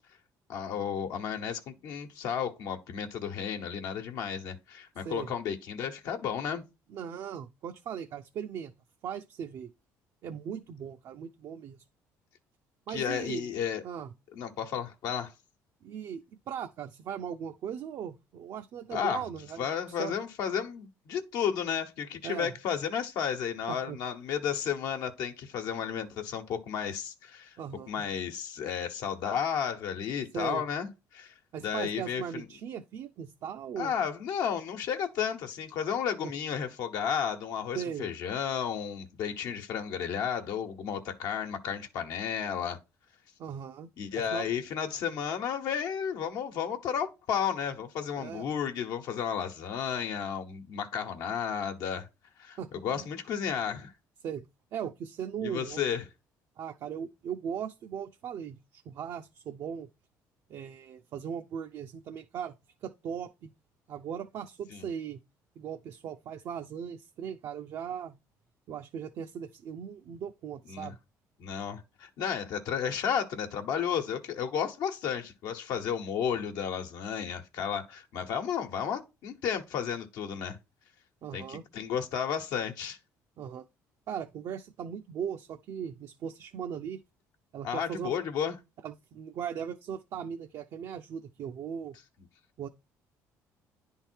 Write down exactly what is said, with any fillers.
A, o- a maionese com, com sal, com uma pimenta do reino ali, nada demais, né? Mas colocar Sei. um bequinho deve ficar bom, né? Não, como eu te falei, cara, experimenta, faz pra você ver. É muito bom, cara, muito bom mesmo. Que Mas é, e. e, é... Ah, Não, pode falar. Vai lá. e, e prato, cara, você vai armar alguma coisa ou eu acho que não é tão Ah, igual, né? A gente fa- só. fazemos, fazemos de tudo, né? Porque o que tiver É. que fazer, nós faz aí. Na hora, na- no meio da semana tem que fazer uma alimentação um pouco mais, um pouco Aham. mais é, saudável ali e tal, Sei. né? Mas você faz Daí aquelas veio. marmitinhas, fitness e tal? Ah, não, não chega tanto assim. Coisa é um leguminho refogado, um arroz com Sei. feijão, um peitinho de frango grelhado ou alguma outra carne, uma carne de panela. Aham. E É, final... aí, final de semana, vem, vamos, vamos torar o pau, né? Vamos fazer um é. hambúrguer, vamos fazer uma lasanha, um macarronada. Eu gosto muito de cozinhar. Sei. É, o que você E não. você? Ah, cara, eu, eu gosto, igual eu te falei. Churrasco, sou bom. É, fazer um hambúrguerzinho também, cara, fica top. Agora passou disso Sim. aí. Igual o pessoal faz lasanha, esse trem, cara, eu já. Eu acho que eu já tenho essa deficiência. Eu não, não dou conta, N- sabe? Não. Não, é, é tra- é chato, né? Trabalhoso. Eu, que- eu gosto bastante. Gosto de fazer o molho da lasanha, ficar lá. Mas vai, uma, vai uma- um tempo fazendo tudo, né? Tem que, Aham, tem que gostar bastante. aham. Cara, a conversa tá muito boa, só que minha esposa tá chamando ali. Ela quer Ah, de fazer uma. boa, de boa. Ela, guardar, vai fazer uma vitamina aqui, ela quer me ajuda aqui. Eu vou, vou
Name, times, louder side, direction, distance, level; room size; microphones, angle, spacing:
voice 1, 0.5-6.6 12.9-13.8 14.3-15.3 18.9-19.2 19.6-27.6 27.9-32.5 33.8-42.8 44.0-52.1 52.4-53.9 55.4-56.0 64.7-64.8 70.7-70.9 71.4-80.6 81.3-83.0 87.6-88.5, left 8 dB, 75° left, 1.0 m, -33 dB
voice 2, 5.0-5.3 6.9-8.7 9.0-9.7 10.2-11.8 12.9-13.5 13.8-14.1 15.8-20.1 22.2-22.5 23.7-24.0 27.6-28.0 30.3-30.6 31.5-33.9 37.7-38.1 43.4-43.9 44.2-44.5 48.2-48.5 52.6-53.1 54.2-54.5 54.7-55.8 56.6-59.9 60.5-62.6 62.8-63.5 63.9-65.2 65.6-68.2 68.7-71.0 81.2-81.6 83.4-83.6 84.1-87.0 87.5-88.2 88.8-92.0 92.6-92.7, right 8 dB, 60° right, 0.6 m, -38 dB
9.8 x 3.6 x 4.5 m
cardioid pair, 100°, 7 cm